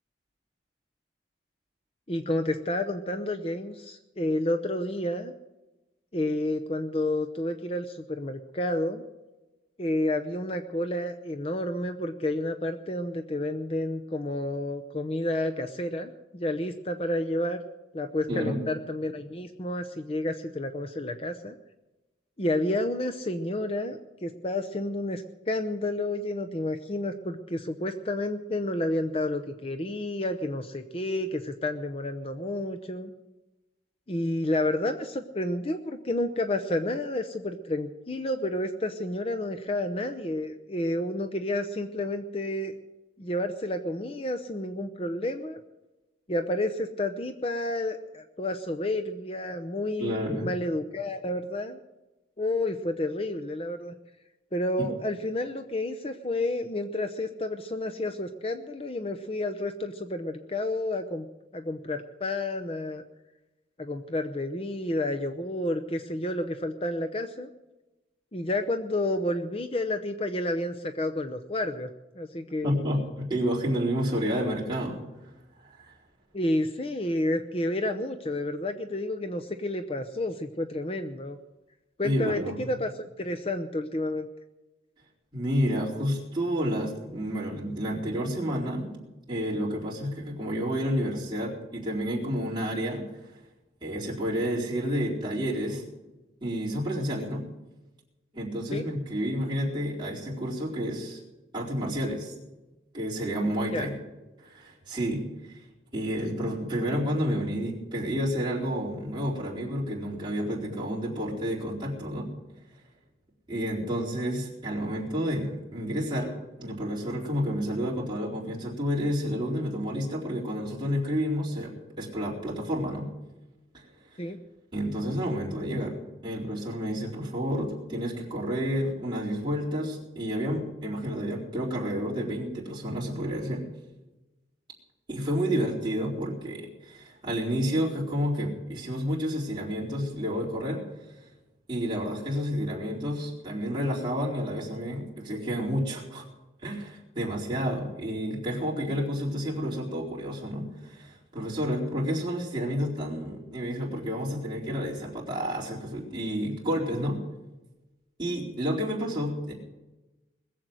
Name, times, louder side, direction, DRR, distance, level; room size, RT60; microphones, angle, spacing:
voice 1, 2.1-5.3 6.1-9.0 9.8-17.6 17.9-21.6 22.4-33.1 34.1-42.7 43.2-45.6 46.3-51.8 52.4-53.9 54.5-61.3 61.5-63.0 63.8-67.5 68.3-71.9 72.1-72.8 76.3-81.4 82.0-84.3 98.7-98.9 103.7-103.9 124.2-124.4, left 1 dB, 30° left, 7 dB, 0.7 m, -30 dB
voice 2, 18.3-18.6 50.0-50.5 54.8-54.9 72.6-75.0 75.6-75.9 82.0-82.7 85.3-89.0 89.3-93.1 93.8-95.8 96.4-97.4 98.3-101.2 101.5-102.3 102.9-104.0 104.4-105.6 105.9-112.3 113.5-123.1 123.7-123.8 124.1-124.2 124.7-126.0 126.2-133.6 135.1-140.8 141.7-146.3 146.6-157.2 158.2-159.5, equal, 25° right, -5 dB, 4.2 m, -30 dB
21.0 x 7.7 x 7.8 m, 1.0 s
head